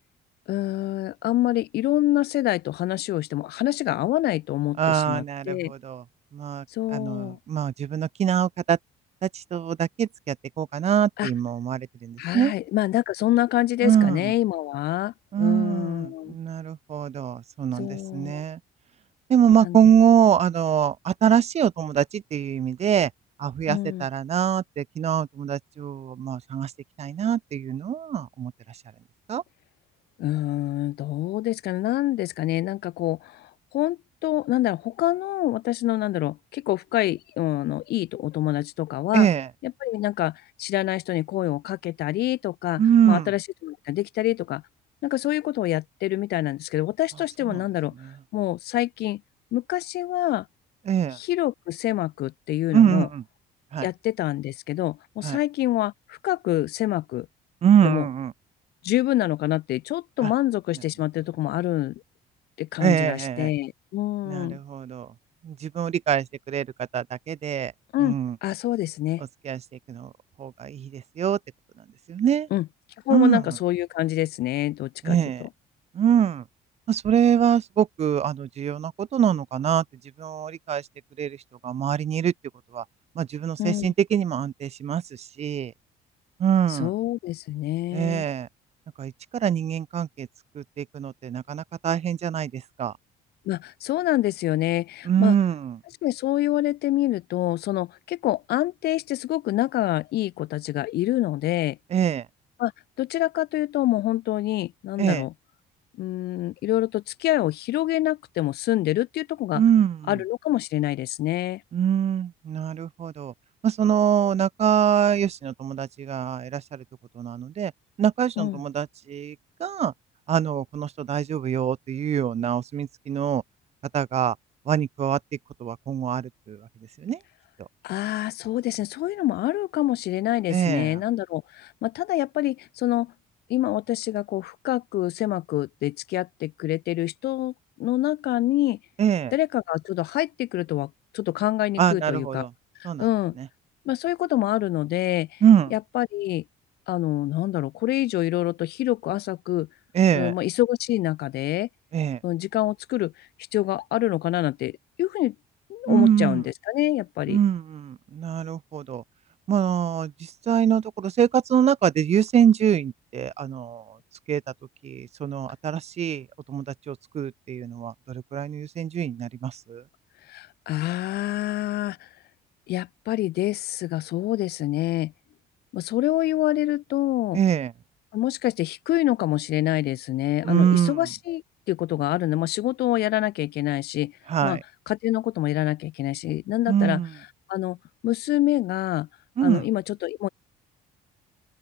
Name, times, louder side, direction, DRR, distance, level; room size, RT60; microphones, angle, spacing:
voice 1, 0.5-5.7 6.7-7.4 11.2-11.3 12.2-16.4 17.7-18.4 19.6-19.8 23.7-24.1 30.2-39.3 39.6-44.6 45.0-47.9 48.3-49.2 49.5-50.4 51.1-53.1 53.8-57.3 57.8-58.1 58.8-62.0 62.6-64.6 67.9-68.2 68.4-69.2 72.5-72.7 73.1-75.5 83.6-83.9 86.7-88.2 93.5-95.4 96.0-101.8 102.6-102.7 103.0-105.3 106.0-109.6 110.1-111.6 118.4-118.6 127.8-133.1 133.5-137.5 137.8-138.8 139.3-142.5 142.8-143.3 143.8-145.4 145.7-146.4 146.9-149.7 150.1-151.7 152.2-153.1 153.5-155.3 155.7-157.4 170.3-172.1 172.7-175.1 175.7-177.4 178.1-184.1 184.4-184.6 184.9-187.0 187.5-187.8 188.0-189.1 189.4-190.3, left 15 dB, 70° left, 1.0 m, -26 dB
voice 2, 4.8-6.0 6.3-6.6 6.9-8.8 9.2-12.5 13.8-14.3 15.3-18.6 19.3-23.1 23.4-26.7 27.0-28.5 29.3-29.4 39.1-39.5 42.8-43.3 47.5-47.6 50.9-51.2 52.7-53.2 53.7-53.9 55.2-55.4 57.6-58.3 60.2-60.3 62.8-63.5 64.3-65.1 65.4-66.7 66.9-67.7 68.0-68.3 69.4-69.6 69.9-70.1 70.4-71.4 72.1-72.5 73.1-73.4 75.0-75.5 75.9-76.4 76.9-79.8 80.2-80.8 81.2-81.4 81.6-82.3 82.7-82.8 83.2-85.7 86.4-86.9 87.9-88.5 89.0-90.3 90.5-92.9 95.1-95.8 101.9-102.3 105.0-105.2 109.5-110.2 111.7-113.3 113.6-116.8 117.2-117.7 118.0-119.9 120.3-123.4 123.9-124.4 124.7-125.2 125.6-126.6 127.0-127.2 127.6-127.7 130.5-131.0 139.0-139.3 141.8-142.5 142.8-143.0 145.4-145.7 149.9-150.3 151.9-152.2 155.9-156.4 157.3-159.0 159.5-164.0 164.3-164.4 164.8-169.8 177.3-177.7 180.4-181.0 184.3-184.6 186.7-187.1 189.4-189.7, right 9 dB, 40° right, 0.6 m, -23 dB
open air
cardioid pair, 110°, 17 cm